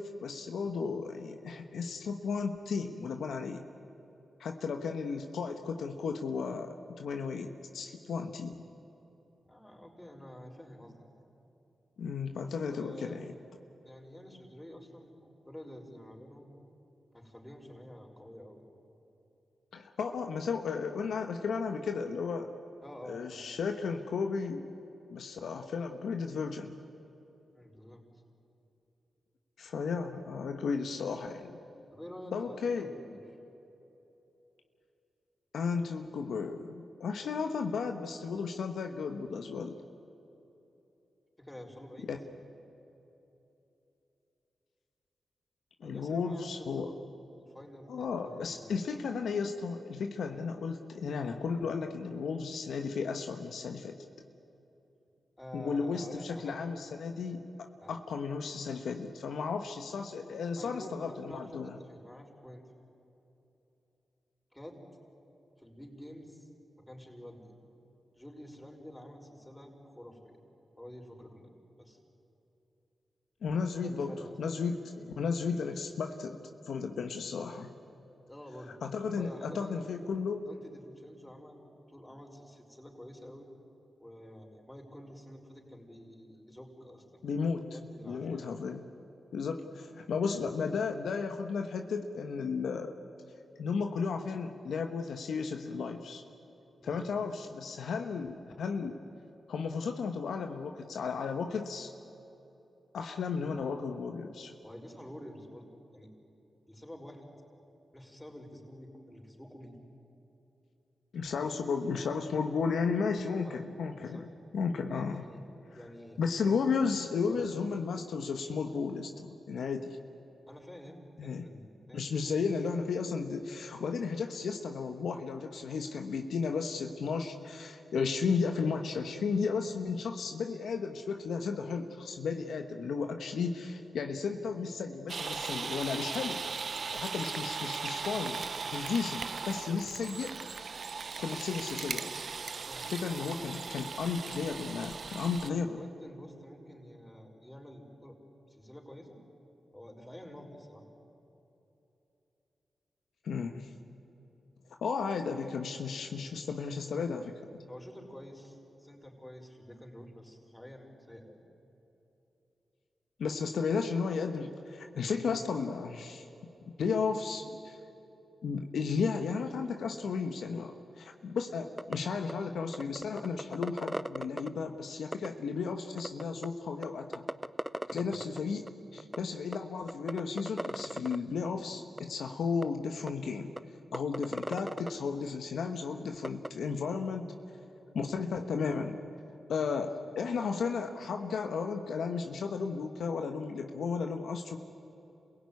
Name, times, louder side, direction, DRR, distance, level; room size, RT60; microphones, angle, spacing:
voice 1, 0.0-3.6 4.4-8.5 12.0-13.3 19.7-22.5 23.1-24.6 25.1-26.8 29.6-31.6 32.3-32.9 35.5-39.8 42.1-42.2 45.8-46.9 47.9-54.0 55.5-61.8 73.4-74.1 74.4-76.4 76.6-77.7 78.8-80.4 87.2-87.7 88.0-88.8 89.3-92.9 93.6-96.2 96.8-99.0 99.5-101.9 102.9-104.5 111.1-114.2 114.5-115.2 116.2-119.9 121.2-121.5 121.9-136.4 136.9-138.4 138.7-140.4 141.2-142.3 142.9-145.8 153.2-153.7 154.8-157.4 163.2-166.2 166.8-167.8 168.4-177.2 177.9-178.6 178.9-183.5 183.9-187.3 187.9-189.0 189.5-194.6, left 5 dB, 80° left, 5 dB, 1.2 m, -34 dB
voice 2, 9.5-11.0 12.7-13.2 13.8-16.5 17.1-18.7 22.8-23.4 27.5-28.0 31.9-33.2 41.4-42.1 45.8-48.8 55.4-56.5 57.8-57.9 60.6-62.6 64.5-64.8 65.6-66.5 66.8-67.5 68.1-70.4 70.8-71.5 71.8-72.0 73.8-74.4 78.3-78.7 79.1-80.1 80.4-83.5 84.0-87.2 87.7-88.5 96.8-97.1 104.6-105.7 105.9-106.1 106.7-107.3 107.9-109.7 113.4-113.6 114.0-114.3 114.9-115.4 115.7-116.9 117.3-117.7 120.5-122.3 136.9-137.1 139.7-139.9 142.5-142.9 145.4-148.2 148.5-149.2 149.7-150.8 157.7-161.4 177.9-178.6 189.5-189.7, equal, 10° left, 0 dB, 5.7 m, -49 dB
sound 1, 135.1-145.5, right 5 dB, 65° right, 0.8 m, -38 dB
sound 2, 171.8-172.0 172.3-172.4 172.7-174.5 175.1-175.3 176.0-176.5 176.8-176.9 177.1-178.4 178.7-178.8 179.0-179.2 179.5-179.6 179.9-181.2 182.0-182.1 182.6-182.7 183.1-183.2 183.6-183.7 183.9-184.9 186.2-186.5, right 1 dB, 10° right, 0.7 m, -35 dB
27.0 x 17.0 x 9.7 m, 3.0 s
supercardioid pair, 45°, 0 cm